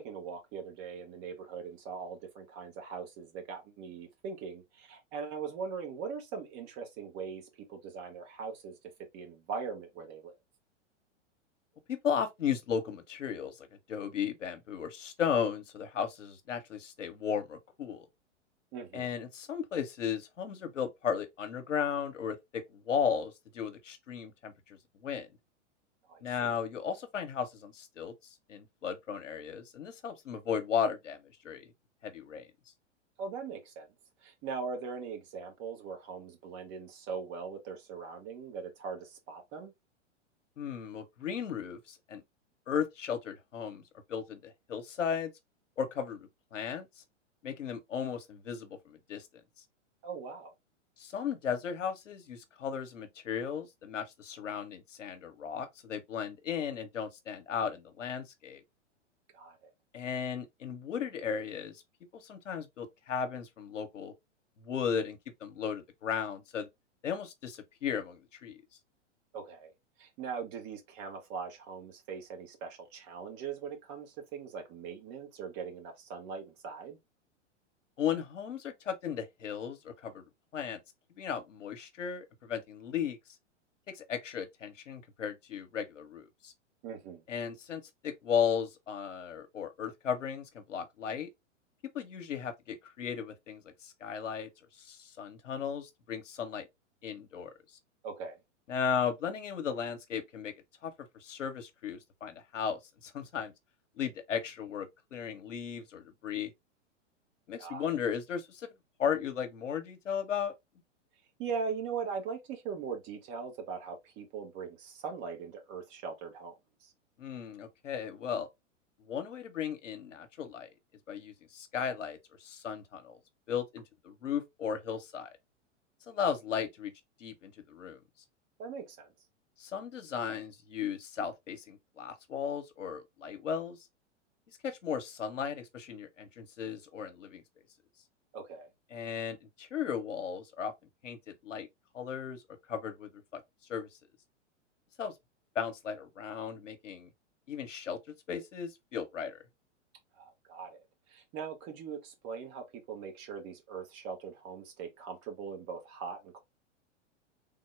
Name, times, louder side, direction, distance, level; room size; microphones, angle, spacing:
voice 1, 0.0-8.8 9.1-10.3 18.7-19.1 26.1-26.5 33.2-33.9 34.2-39.7 50.0-50.5 59.3-59.6 69.3-69.7 70.0-77.0 86.8-87.2 98.0-98.4 107.6-107.9 111.4-116.5 116.8-116.9 128.6-129.1 138.3-138.7 150.2-150.8 151.1-156.4, right 5 dB, 35° right, 1.0 m, -41 dB
voice 2, 11.9-18.1 18.9-25.3 26.2-28.1 28.5-31.7 32.0-32.5 40.6-42.2 42.7-43.8 44.1-45.3 45.8-46.2 46.5-46.9 47.4-49.3 51.0-58.6 59.9-61.8 62.1-64.1 64.6-66.7 67.0-68.6 78.0-80.2 80.5-80.8 81.2-83.2 83.9-86.5 87.3-91.3 91.9-94.5 94.8-96.7 97.0-97.5 98.7-100.5 100.8-100.9 101.2-103.5 104.0-106.5 107.5-108.7 109.0-110.5 117.2-118.5 119.1-120.7 121.1-123.2 123.5-125.3 126.1-126.9 127.2-128.0 129.6-133.8 134.6-137.4 138.9-140.7 141.0-141.7 141.9-142.4 142.7-143.4 143.7-143.9 145.0-145.1 145.5-147.1 147.5-148.0 148.3-149.4, left 7 dB, 80° left, 0.9 m, -35 dB
3.5 x 2.1 x 3.2 m
hypercardioid pair, 110°, 37 cm